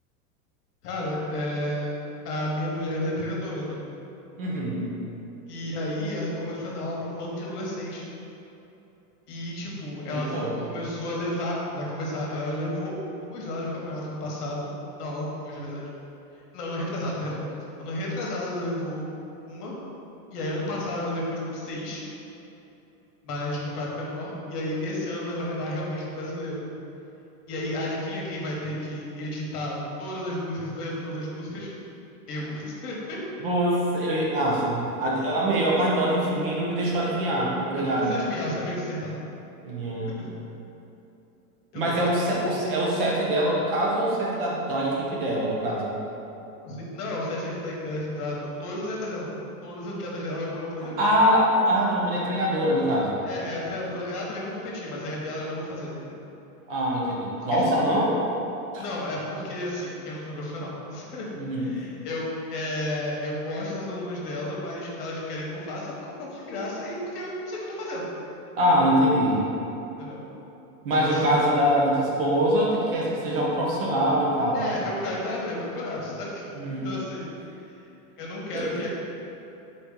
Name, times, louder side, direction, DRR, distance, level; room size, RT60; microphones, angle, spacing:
voice 1, 0.8-1.9 2.2-3.8 5.5-8.1 9.3-14.7 15.0-15.9 16.5-17.4 17.8-19.0 19.5-19.7 20.3-22.1 23.2-26.8 27.5-31.7 32.3-33.2 37.8-39.1 40.2-40.3 41.7-42.3 46.6-49.3 49.6-51.0 53.2-56.2 57.5-57.9 58.8-62.2 62.5-68.1 70.0-70.2 70.9-71.4 74.5-76.4 76.7-77.3 77.7-77.8 78.2-78.9, left 1 dB, 75° left, -3 dB, 1.1 m, -32 dB
voice 2, 4.4-4.9 10.0-10.5 33.4-38.2 39.6-40.1 41.7-46.0 51.0-53.2 56.7-58.1 58.7-58.8 61.4-61.8 68.6-69.4 70.8-74.8 76.5-76.9 78.5-78.7, equal, 40° right, -4 dB, 0.6 m, -24 dB
4.0 x 2.9 x 3.6 m, 3.0 s
supercardioid pair, 170°, 46 cm